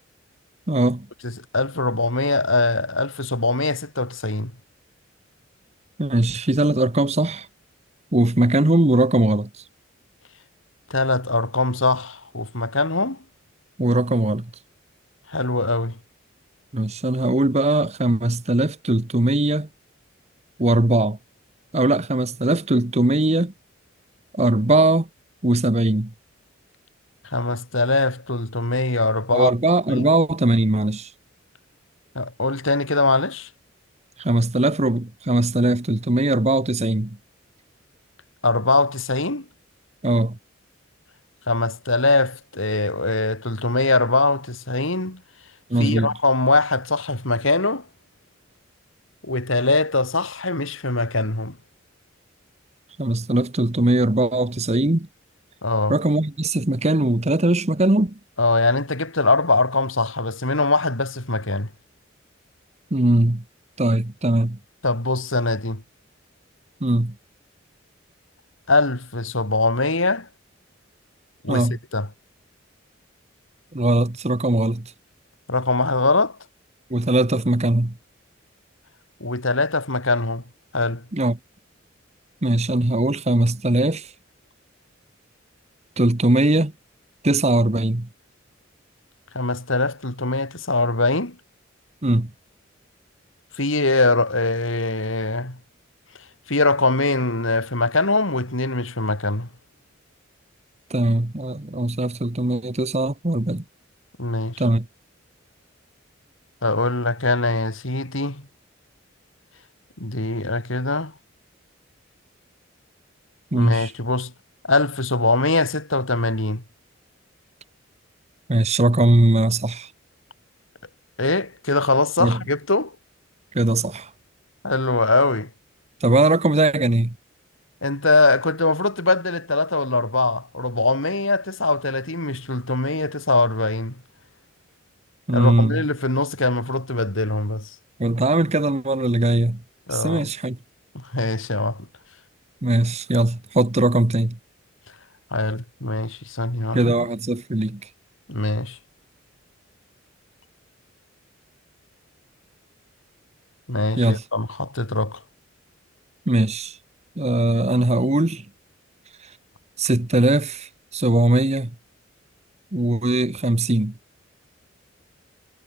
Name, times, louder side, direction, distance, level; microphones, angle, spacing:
voice 1, 0.7-1.1 6.0-7.5 8.1-9.5 13.8-14.5 16.7-19.7 20.6-21.2 21.7-23.5 24.3-25.1 25.4-26.1 29.3-31.1 34.2-37.2 40.0-40.4 45.7-46.1 53.0-55.1 55.9-58.2 62.9-63.4 63.8-64.6 66.8-67.2 71.5-71.8 73.7-74.9 76.9-78.0 81.1-81.4 82.4-84.1 86.0-86.7 87.2-88.1 92.0-92.3 100.9-103.6 104.6-104.9 113.5-113.9 118.5-119.9 122.2-122.4 123.5-124.1 126.0-127.1 135.3-135.8 138.0-139.6 139.9-140.6 142.6-144.4 146.7-147.8 154.0-154.2 156.3-156.8 157.2-158.4 159.8-161.7 162.7-163.9, right 1 dB, 35° right, 1.3 m, -20 dB
voice 2, 1.2-4.5 10.9-13.2 15.3-16.0 27.3-29.5 29.9-30.1 32.1-33.5 38.4-39.4 41.5-45.2 45.8-47.8 49.2-51.6 55.6-56.0 58.4-61.7 64.8-65.8 68.7-70.3 71.4-72.1 75.5-76.4 79.2-80.4 80.7-81.0 89.3-91.4 93.6-95.6 96.5-99.5 104.2-104.6 106.6-108.4 110.0-111.1 113.5-114.3 114.6-116.6 121.2-123.0 124.6-125.5 127.8-134.0 135.3-137.7 139.9-140.3 140.9-141.9 145.3-147.0 148.3-148.8 153.7-155.2, left 3 dB, 85° left, 4.3 m, -22 dB
head